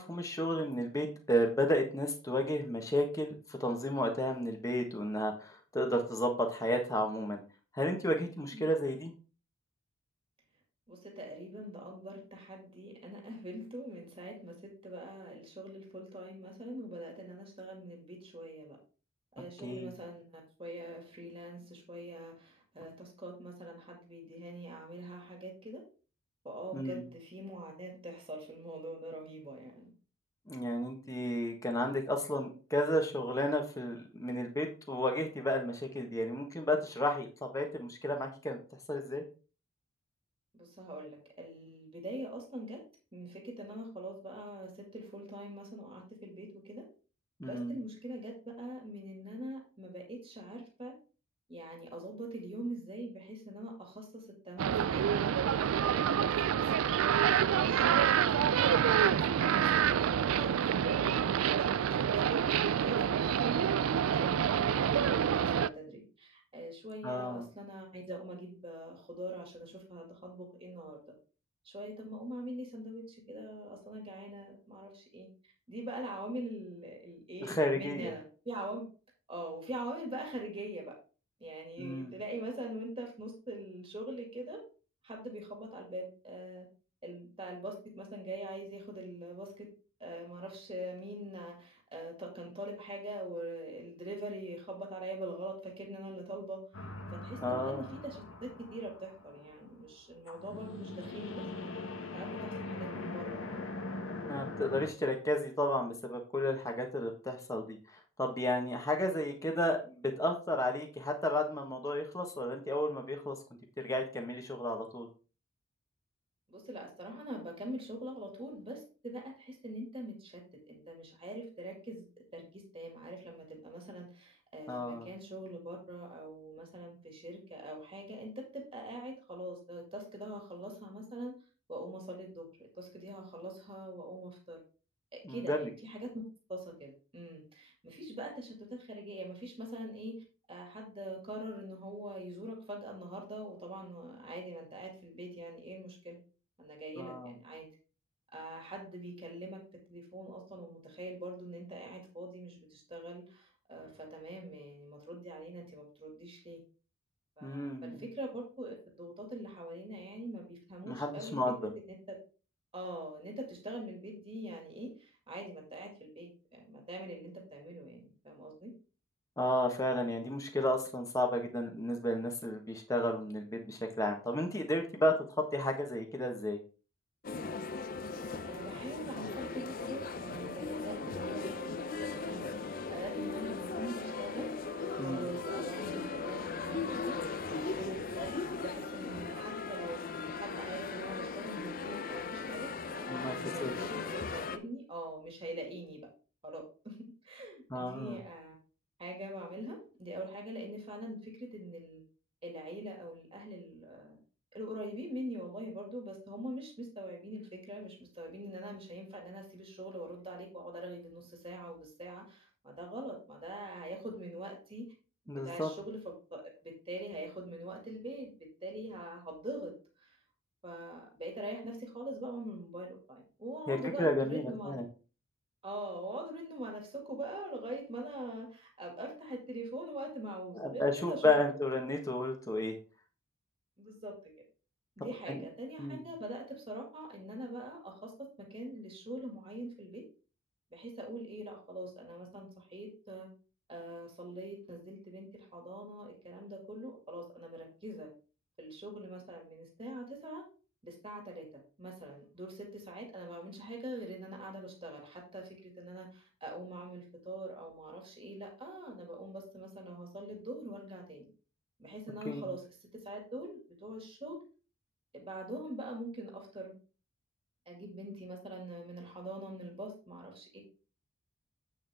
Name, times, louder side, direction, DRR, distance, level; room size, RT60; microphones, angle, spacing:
voice 1, 0.0-7.4 7.7-9.1 19.6-19.9 26.7-27.0 30.5-38.6 38.9-39.2 47.4-47.7 67.0-67.4 77.4-78.1 81.8-82.1 97.4-97.9 104.3-113.4 113.8-115.1 124.7-125.1 135.2-135.7 147.0-147.3 157.4-158.0 160.9-161.7 169.4-176.6 185.0-185.3 193.1-193.7 197.7-198.2 215.3-215.7 223.7-224.8 230.5-232.7 235.0-235.5 235.8-236.0 262.2-262.5, left 1 dB, 15° left, 3 dB, 1.4 m, -33 dB
voice 2, 10.9-18.8 19.3-25.8 26.4-29.9 40.5-42.8 43.1-46.8 47.4-51.0 51.5-58.6 59.0-61.9 62.2-71.0 71.6-78.8 79.3-80.9 81.4-84.6 85.0-86.7 87.0-89.7 90.0-96.7 97.1-101.5 102.1-103.7 116.5-122.1 122.3-131.3 131.7-134.6 135.1-136.2 136.5-146.2 146.6-147.7 148.3-149.6 149.9-156.6 157.4-161.7 162.7-168.7 178.1-184.6 184.9-196.1 196.4-198.6 199.0-202.0 202.4-204.2 204.5-214.9 215.4-218.4 218.6-220.2 220.6-224.7 225.6-231.3 233.8-234.2 235.0-240.0 240.7-243.3 243.7-248.1 248.6-250.5 250.8-261.3 261.8-264.4 265.1-266.7 267.7-270.6, right 1 dB, 25° right, 1 dB, 2.1 m, -44 dB
sound 1, 54.6-65.7, right 8 dB, 85° right, 0.3 m, -27 dB
sound 2, 96.7-100.0 100.3-104.9, left 2 dB, 75° left, 1.1 m, -42 dB
sound 3, 177.2-194.6, left 4 dB, 40° left, 0.6 m, -38 dB
8.5 x 6.6 x 3.5 m, 0.35 s
head